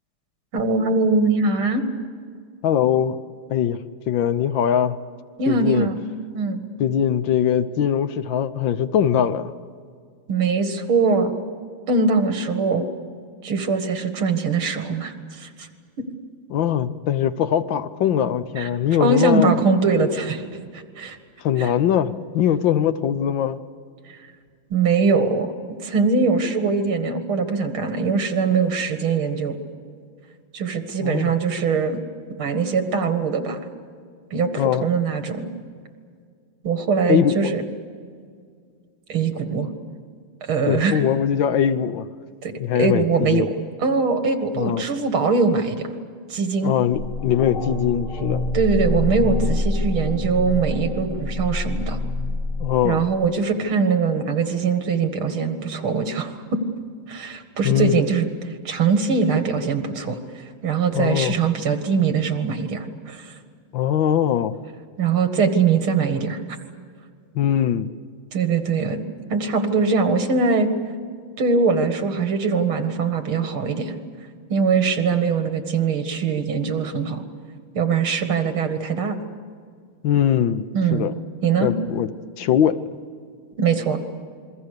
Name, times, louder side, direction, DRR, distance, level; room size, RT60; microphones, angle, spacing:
voice 1, 0.5-1.8 5.4-6.0 6.3-6.6 10.3-11.3 11.9-12.9 13.4-15.7 16.0-16.1 18.6-18.7 19.0-20.4 21.0-21.2 21.6-21.7 24.7-29.6 30.5-32.0 32.4-33.6 34.3-35.5 36.6-37.6 39.1-39.7 40.5-41.0 42.4-43.5 43.8-45.9 46.3-46.7 48.5-52.0 52.8-56.6 57.1-58.3 58.6-60.2 60.6-63.3 65.0-66.4 68.3-69.0 69.3-70.7 71.4-73.9 74.5-77.2 77.7-79.2 80.7-81.1 81.4-81.7 83.6-84.0, right 4 dB, 80° right, 7 dB, 2.7 m, -22 dB
voice 2, 2.6-3.2 3.5-3.8 4.1-5.0 5.5-5.9 6.8-9.5 16.5-19.5 21.4-23.6 31.0-31.3 34.6-34.8 37.1-37.5 40.7-42.1 42.6-43.5 44.5-44.8 46.6-48.4 52.6-53.0 57.6-58.0 60.9-61.4 63.7-64.6 67.3-67.9 80.0-81.1 81.6-82.1 82.4-82.8, left 9 dB, 70° left, 12 dB, 1.5 m, -21 dB
sound 1, 46.9-52.7, left 2 dB, 25° left, 7.4 m, -26 dB
28.0 x 22.5 x 6.7 m, 2.1 s
omnidirectional pair, 2.3 m